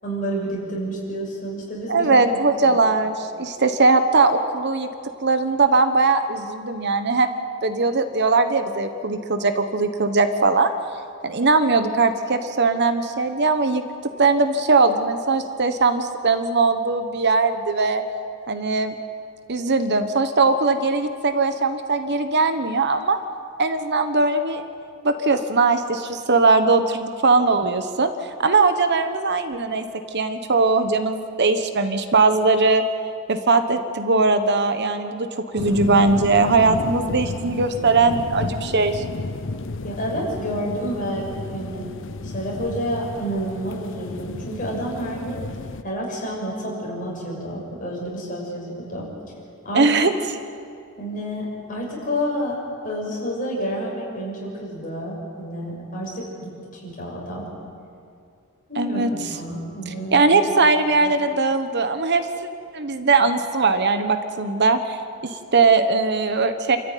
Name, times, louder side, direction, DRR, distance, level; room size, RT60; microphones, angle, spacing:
voice 1, 0.0-2.1 2.6-2.8 35.5-35.8 39.8-41.9 42.2-45.5 45.8-49.1 49.6-49.9 51.0-52.6 52.8-57.5 58.7-60.4 61.0-61.1, equal, 40° left, -3 dB, 6.5 m, -29 dB
voice 2, 1.9-4.9 5.2-7.3 7.6-10.7 11.2-13.8 14.2-18.0 18.5-18.9 19.5-23.2 23.6-24.6 25.0-28.1 28.4-29.8 30.1-32.8 33.3-35.3 35.5-39.0 49.7-50.1 58.8-59.1 59.9-62.3 62.7-65.0 65.2-66.8, right 3 dB, 50° right, 9 dB, 1.1 m, -20 dB
sound 1, 35.6-45.8, left 3 dB, 60° left, 0.8 m, -32 dB
27.5 x 14.0 x 9.2 m, 2.4 s
head